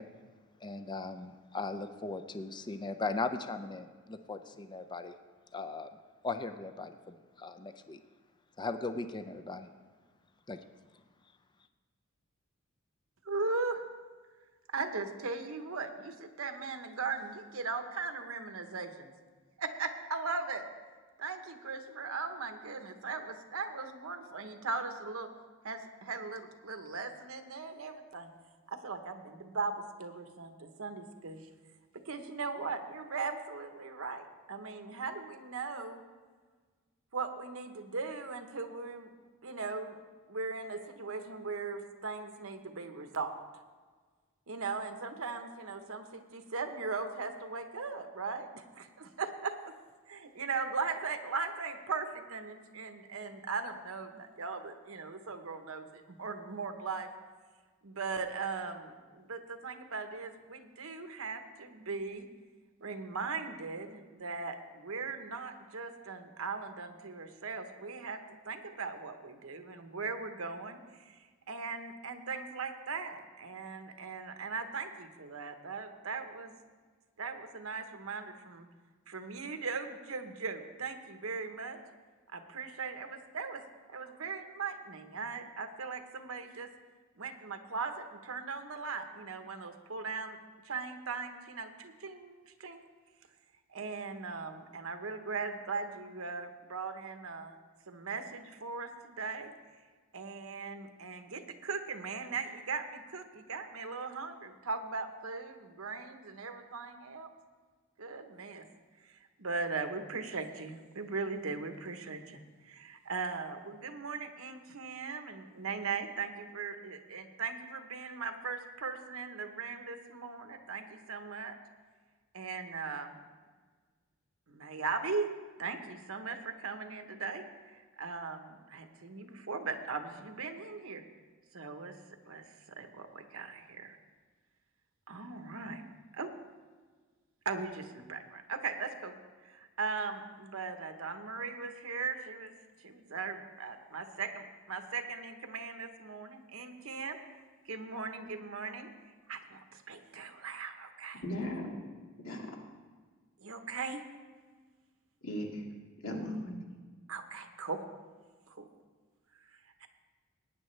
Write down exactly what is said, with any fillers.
And um, I look forward to seeing everybody. And I'll be chiming in. Look forward to seeing everybody uh, or hearing everybody from uh, next week. So have a good weekend, everybody. Thank you. I just tell you what, you sit that man in the garden, you get all kind of reminiscences. I love it. Thank you, Christopher. Oh my goodness, that was that was wonderful. And you taught us a little, has had a little little lesson in there and everything. I feel like I've been to Bible school or something, Sunday school, because you know what, you're absolutely right. I mean, how do we know what we need to do until we're, you know, we're in a situation where things need to be resolved? You know, and sometimes, you know, some sixty-seven-year-olds has to wake up, right? You know, life ain't, life ain't perfect, and, it's, and and I don't know about y'all, but, you know, this old girl knows it more, more than life. But, um, but the thing about it is, we do have to be reminded that we're not just an island unto ourselves. We have to think about what we do and where we're going, and and things like that. And and and I thank you for that. That that was that was a nice reminder from from you, Joe, Joe, Joe. Thank you very much. I appreciate it. It was that was it was very enlightening. I, I feel like somebody just went in my closet and turned on the light. You know, one of those pull down chain things. You know, ching ching ching. And um and I really glad glad you uh, brought in uh, some message for us today. And and get to cooking, man. Now you got me cook. You got me a little hungry. Talking about food and greens and everything else. Goodness. But uh, we appreciate you. We really do. We appreciate you. Uh, well, good morning, N Kim and Nene. Thank you for and thank you for being my first person in the room this morning. Thank you so much. And uh, Mayabi, thank you so much for coming in today. Um, I hadn't seen you before, but obviously you've been in here. So let's let's see what we got here. All right. Oh, oh, we're just in the background. Okay, that's cool. Um, but uh, Donna Marie was here. She was she was our uh, my second my second in command this morning. In Kim, good morning, good morning. I don't speak too loud, okay? No, no. You okay? Yeah, no. Okay, cool, cool.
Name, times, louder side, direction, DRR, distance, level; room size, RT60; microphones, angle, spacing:
voice 1, 0.6-5.1 5.5-5.9 6.2-8.0 8.6-9.7 10.5-10.6, left 3 dB, 20° left, 9 dB, 0.5 m, -38 dB
voice 2, 13.2-13.8 14.7-19.1 19.6-20.6 21.2-25.3 25.6-28.3 28.7-31.4 31.9-36.0 37.1-39.1 39.4-40.0 40.3-43.4 44.5-49.7 50.1-57.1 57.8-62.3 62.8-68.2 68.4-70.8 71.0-76.5 77.2-78.7 79.1-81.8 82.3-83.6 83.9-86.7 87.2-90.4 90.6-92.3 92.6-92.8 93.7-97.6 97.9-99.5 100.1-107.3 108.0-108.6 109.1-121.6 122.3-123.2 124.5-125.3 125.6-131.0 131.5-131.9 132.3-134.0 135.1-135.8 136.2-136.3 137.4-139.1 139.4-142.5 142.8-147.2 147.7-148.9 149.3-151.2 153.4-154.0 157.1-157.8 158.5-158.6 159.8-159.9, right 4 dB, 85° right, 7 dB, 1.0 m, -39 dB
voice 3, 151.2-151.8 152.2-152.5 155.2-155.6 156.0-156.6, left 1 dB, 85° left, 0 dB, 2.1 m, -37 dB
19.0 x 9.4 x 3.3 m, 1.5 s
head